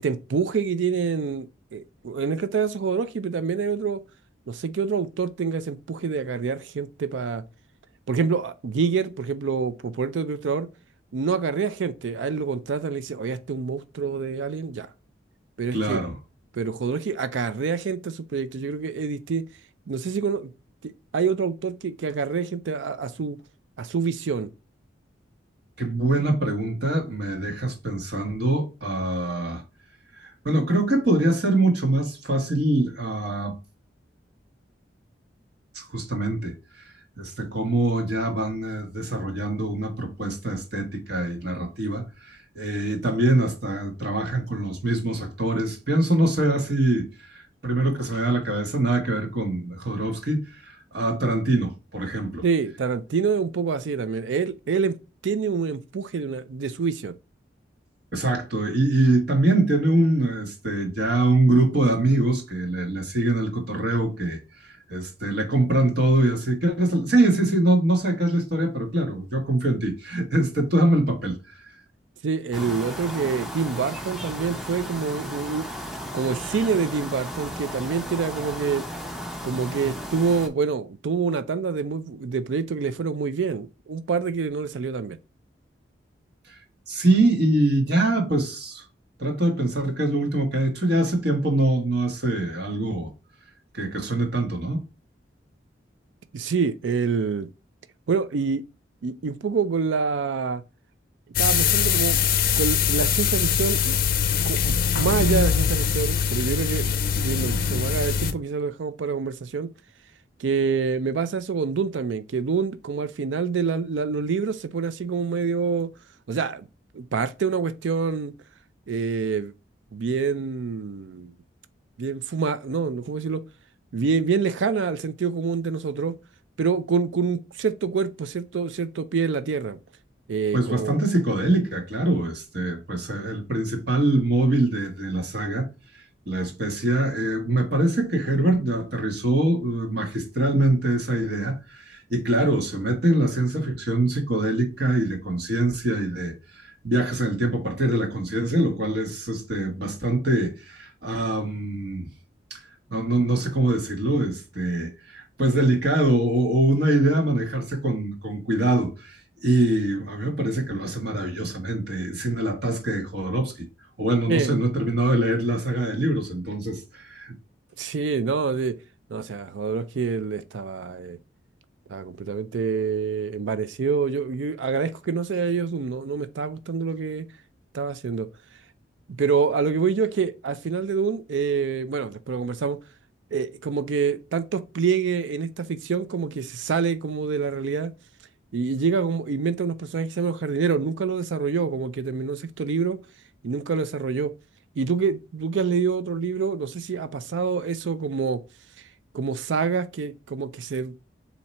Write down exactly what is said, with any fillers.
este empuje que tienen, eh, en este caso Jodorowsky, pero también hay otro, no sé qué otro autor tenga ese empuje de acarrear gente para, por ejemplo, Giger, por ejemplo, por ponerte otro ilustrador, no acarrea gente, a él lo contratan, le dice, oye, este es un monstruo de Alien, ya. Pero es que, Claro. pero Jodorowsky acarrea gente a sus proyectos, yo creo que es distinto, no sé si cono- que hay otro autor que, que acarrea gente a, a su, a su visión. Qué buena pregunta, me dejas pensando. ah, bueno, creo que podría ser mucho más fácil, ah, justamente, este, cómo ya van eh, desarrollando una propuesta estética y narrativa. Eh, y también hasta trabajan con los mismos actores. Pienso, no sé, así, primero que se me da a la cabeza, nada que ver con Jodorowsky, a Tarantino, por ejemplo. Sí, Tarantino es un poco así también, él, él em- tiene un empuje de, una, de su visión. Exacto, y, y también tiene un, este, ya un grupo de amigos que le, le siguen el cotorreo, que este, le compran todo y así. ¿Qué es el- Sí, sí, sí, no, no sé qué es la historia, pero claro, yo confío en ti. Este, tú dame el papel. Sí, el otro que Tim Burton también fue como, un- como el cine de Tim Burton, que también era como que, como que tuvo, bueno, tuvo una tanda de, muy, de proyectos que le fueron muy bien, un par de que no le salió tan bien. Sí, y ya, pues, trato de pensar qué es lo último que ha hecho. Ya hace tiempo no, no hace algo que, que suene tanto, ¿no? Sí, el, bueno, y, y, y un poco con la, estaba pensando como con la ciencia ficción, co- más allá de la ciencia ficción, pero yo creo que viendo que se va a el tiempo, quizás lo dejamos para conversación. Que me pasa eso con Dune también, que Dune como al final de la- la- los libros se pone así como medio, o sea, parte una cuestión eh, bien, bien fuma, no, no cómo decirlo, bien, bien lejana al sentido común de nosotros, pero con, con un cierto cuerpo, cierto, cierto pie en la tierra. Eh, Pues bastante como, psicodélica, claro. Este, pues eh, el principal móvil de, de la saga, la especia, eh, me parece que Herbert aterrizó eh, magistralmente esa idea. Y claro, se mete en la ciencia ficción psicodélica y de conciencia y de viajes en el tiempo a partir de la conciencia, lo cual es este, bastante, am, no, no, no sé cómo decirlo, este, pues delicado o, o una idea a manejarse con, con cuidado. Y a mí me parece que lo hace maravillosamente, sin el atasque de Jodorowsky. O bueno, no sé, eh, no he terminado de leer la saga de libros, entonces, sí, no, de- no, o sea, Jodorowsky él estaba, eh, estaba completamente envanecido. Yo, yo agradezco que no se haya ido Zoom, no, no me estaba gustando lo que estaba haciendo. Pero a lo que voy yo es que al final de Dune, eh, bueno, después lo conversamos, eh, como que tantos pliegues en esta ficción como que se sale como de la realidad y llega como, inventa unos personajes que se llaman los jardineros, nunca lo desarrolló, como que terminó el sexto libro y nunca lo desarrolló. Y tú que, tú que has leído otro libro, no sé si ha pasado eso como, como sagas que como que se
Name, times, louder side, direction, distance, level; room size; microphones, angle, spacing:
voice 1, 0.0-4.0 4.5-7.4 8.1-10.7 11.1-14.9 15.6-16.0 16.5-19.4 19.9-20.5 20.8-23.4 23.8-24.5 52.4-55.0 55.2-57.1 72.2-75.7 76.1-78.8 79.4-85.2 96.3-97.5 98.1-98.6 99.0-100.6 101.4-102.3 102.6-104.0 104.4-109.7 110.4-115.9 116.3-116.7 116.9-118.3 118.9-119.5 119.9-121.3 122.0-123.4 123.9-126.1 126.6-129.8 130.3-131.0 164.3-164.5 167.8-168.8 169.1-171.2 171.9-177.3 177.7-178.3 179.2-182.8 183.3-187.9 188.5-193.0 193.4-194.3 194.8-198.4 199.1-201.0, right 5 dB, 90° right, 0.4 m, -26 dB
voice 2, 15.7-16.1 25.8-29.6 30.2-33.6 35.7-36.5 37.2-52.4 58.1-64.4 64.6-71.4 86.5-86.6 86.9-88.8 89.2-93.1 93.7-94.8 130.5-135.7 136.3-152.1 152.5-152.6 152.9-163.7 164.0-167.3, right 2 dB, 60° right, 1.2 m, -24 dB
sound 1, 72.5-80.5, equal, ahead, 0.6 m, -35 dB
sound 2, 101.4-108.3, left 7 dB, 50° left, 0.5 m, -22 dB
4.3 x 2.8 x 4.1 m
head